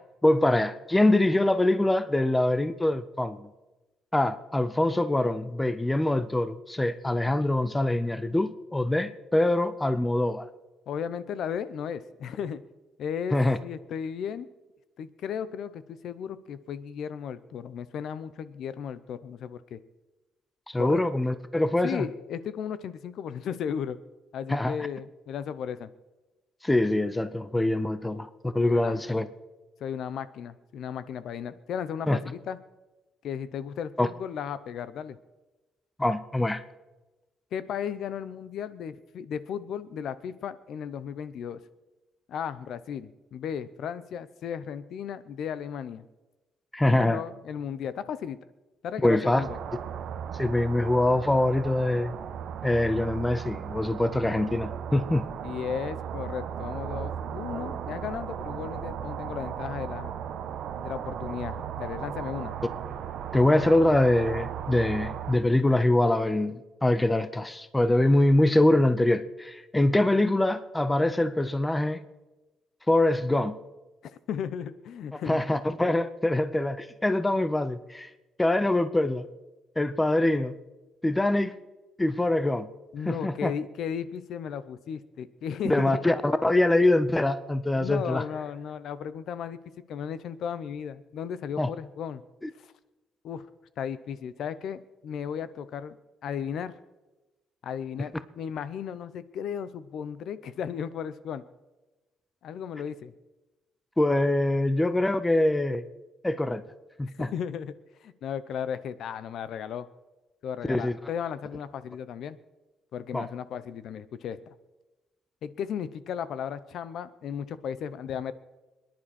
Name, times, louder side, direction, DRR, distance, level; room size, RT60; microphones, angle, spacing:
voice 1, 0.2-3.5 4.1-10.5 13.3-13.6 20.7-22.0 24.5-24.8 26.6-29.3 32.1-32.2 34.0-34.1 36.0-36.6 46.7-47.2 49.0-49.4 50.4-52.1 52.6-55.3 63.3-72.0 72.9-73.6 75.3-78.1 78.4-79.2 79.8-80.6 81.0-81.6 82.0-82.7 83.1-83.5 85.6-88.2 91.6-91.7 104.0-105.8 106.2-106.6 107.0-107.3 110.7-110.9 113.1-113.3, left 1 dB, 10° left, 12 dB, 0.5 m, -24 dB
voice 2, 10.9-12.6 13.0-14.5 15.0-19.8 20.8-21.0 21.8-24.0 24.3-25.9 28.7-29.0 29.8-32.6 33.2-35.2 37.5-41.6 42.3-46.0 46.9-48.4 48.8-49.6 55.4-60.1 60.8-62.6 74.3-75.4 82.9-86.0 87.7-89.6 89.9-92.2 92.6-92.7 93.2-93.5 93.8-96.0 96.2-96.7 97.6-101.4 102.4-103.1 107.2-107.7 108.0-109.9 110.4-112.4 112.9-114.4 115.4-118.3, left 8 dB, 55° left, 14 dB, 0.7 m, -35 dB
sound 1, 49.4-65.4, right 8 dB, 55° right, 0.9 m, -36 dB
26.5 x 10.5 x 4.3 m, 1.1 s
cardioid pair, 180°, 0 cm